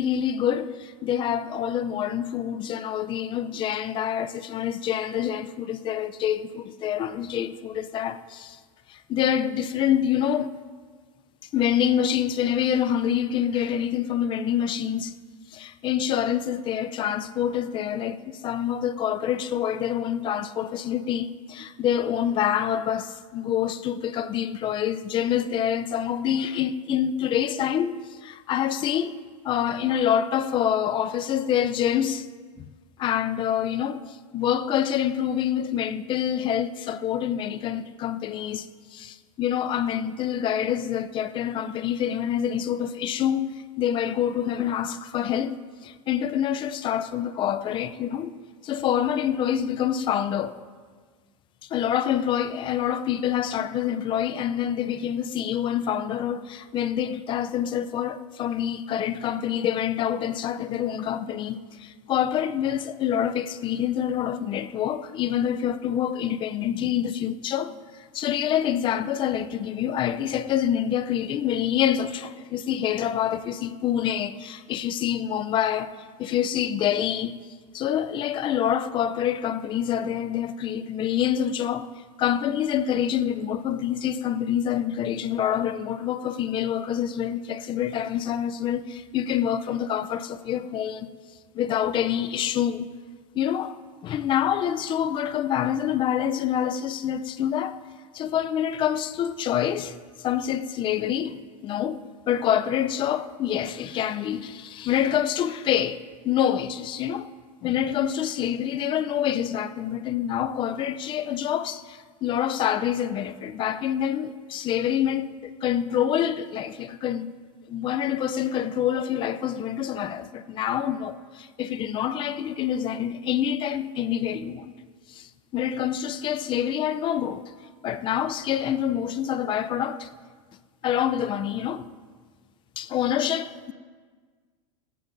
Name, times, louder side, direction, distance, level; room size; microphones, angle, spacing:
voice 1, 0.0-8.6 8.9-10.5 11.5-15.1 15.5-28.0 28.2-29.1 29.4-32.3 33.0-43.5 43.8-45.6 45.8-48.4 48.6-50.6 51.6-75.9 76.2-77.3 77.7-81.9 82.2-91.1 91.5-92.9 93.4-93.7 94.0-97.8 98.1-99.9 100.2-107.3 107.6-117.3 117.7-124.7 125.1-127.4 127.8-130.1 130.8-131.9 132.8-133.7, left 10 dB, 30° left, 0.5 m, -26 dB
17.0 x 15.0 x 2.6 m
supercardioid pair, 135°, 18 cm